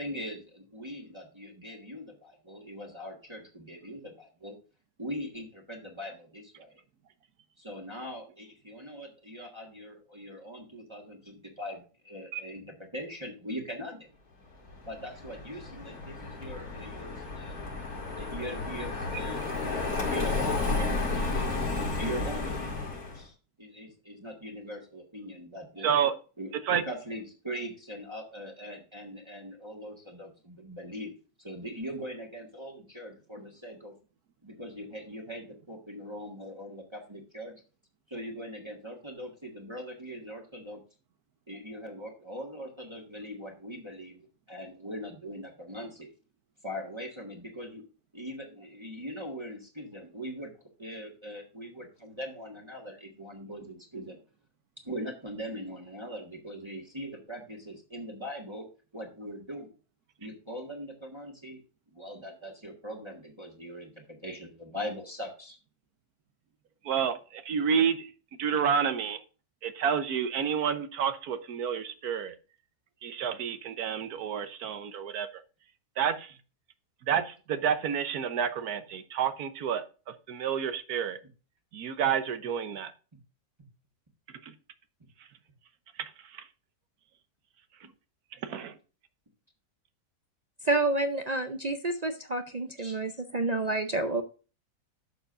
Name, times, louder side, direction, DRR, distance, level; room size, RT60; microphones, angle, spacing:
voice 1, 0.0-4.6 5.0-6.8 7.6-14.1 14.8-17.6 18.2-19.5 19.9-20.5 20.8-21.0 21.3-21.4 22.0-22.8 23.1-25.9 26.4-33.9 34.4-37.5 38.1-40.8 41.5-46.1 46.6-47.8 48.1-50.5 50.8-54.2 54.8-58.7 58.9-59.7 60.2-61.6 61.9-65.6 92.8-93.0, equal, 20° right, -1 dB, 1.7 m, -41 dB
Car passing by, 14.7-23.2, left 3 dB, 85° left, 3.0 m, -32 dB
voice 2, 25.8-26.2 26.7-26.8 66.8-68.1 68.4-69.2 69.6-72.3 73.0-75.3 76.0-76.3 77.1-79.8 80.3-81.2 81.7-82.9 84.4-84.5 86.3-86.4 88.4-88.8, right 7 dB, 80° right, 11 dB, 1.4 m, -29 dB
voice 3, 90.6-94.2, right 2 dB, 50° right, 7 dB, 0.5 m, -29 dB
11.5 x 7.0 x 2.5 m, 0.35 s
omnidirectional pair, 1.6 m